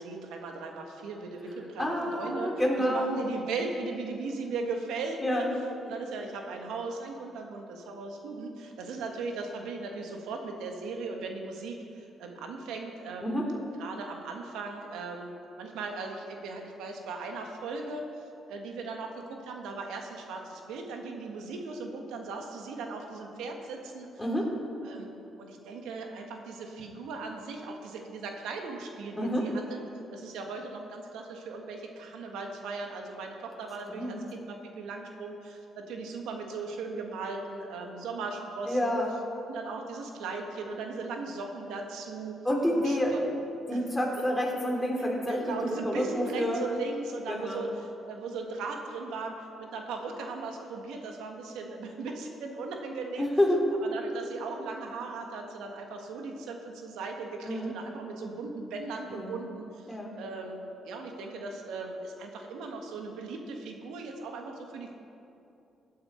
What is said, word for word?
Sie drei mal drei macht vier, bitte, wie viel? drei macht neun, Ah, ne? Ich mache mir genau. die Welt, wie die wie die wie sie mir gefällt, ne? Ja. Und dann ist ja ich habe ein Haus, ein kunterbuntes Haus. Mhm. Das ist natürlich das verbinde ich natürlich sofort mit der Serie und wenn die Musik, ähm, anfängt, ähm, Mhm. grade am Anfang, ähm manchmal also, ich wir ich weiß bei einer Folge, äh, die wir dann auch geguckt haben, da war erst 'n schwarzes Bild, dann ging die Musik los und bupp, dann saß du sie dann auf diesem Pferd sitzen. Mhm. Ähm, und ich denke einfach diese Figur an sich, auch diese dieser Kleidungsstil, den sie Mhm. hatte, das ist ja heute noch ganz klassisch für irgendwelche Karnevalsfeiern. Also, meine Tochter war natürlich als Stimmt. Kind immer Pipi Langstrumpf, natürlich super mit so schön gemalten, ähm, Sommersprossen Ja. und dann auch dieses Kleidchen und dann diese langen Socken dazu Und die und die Schuhe. die Zöpfe rechts und links, da gibt's ja richtig Genau, diese diese Perücken Bissen rechts für. und links und dann, wo so Genau. äh, wo so Draht drin war. Mit 'ner Perücke haben wir's probiert, das war 'n bisschen 'n bisschen unangenehm. Aber dadurch, dass sie auch lange Haare hatte, hat sie dann einfach so die Zöpfe zur Seite gekriegt und Mhm. dann einfach mit so bunten Bändern Mhm. gebunden. Ja. Ähm, ja, und ich denke, das, ähm, ist einfach immer noch so 'ne beliebte Figur, jetzt auch einfach so für die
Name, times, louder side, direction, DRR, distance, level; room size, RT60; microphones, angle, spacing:
voice 1, 0.0-2.5 2.8-5.4 5.9-13.4 13.8-15.3 15.6-18.0 18.5-24.1 24.8-25.1 25.4-29.6 30.1-38.9 39.5-42.4 42.7-43.2 43.7-43.8 45.3-53.3 53.8-59.9 60.2-60.6 60.8-64.9, right 3 dB, 90° right, 2 dB, 1.5 m, -38 dB
voice 2, 1.8-3.2 5.2-5.5 13.2-13.5 24.2-24.5 29.2-29.5 33.9-34.2 38.7-39.1 42.4-43.1 43.7-46.6 47.3-47.6 53.2-53.6 57.4-57.7 59.1-59.4 59.9-60.1, equal, 10° left, -2 dB, 2.9 m, -28 dB
16.5 x 9.4 x 4.4 m, 2.7 s
cardioid pair, 90°, 0 cm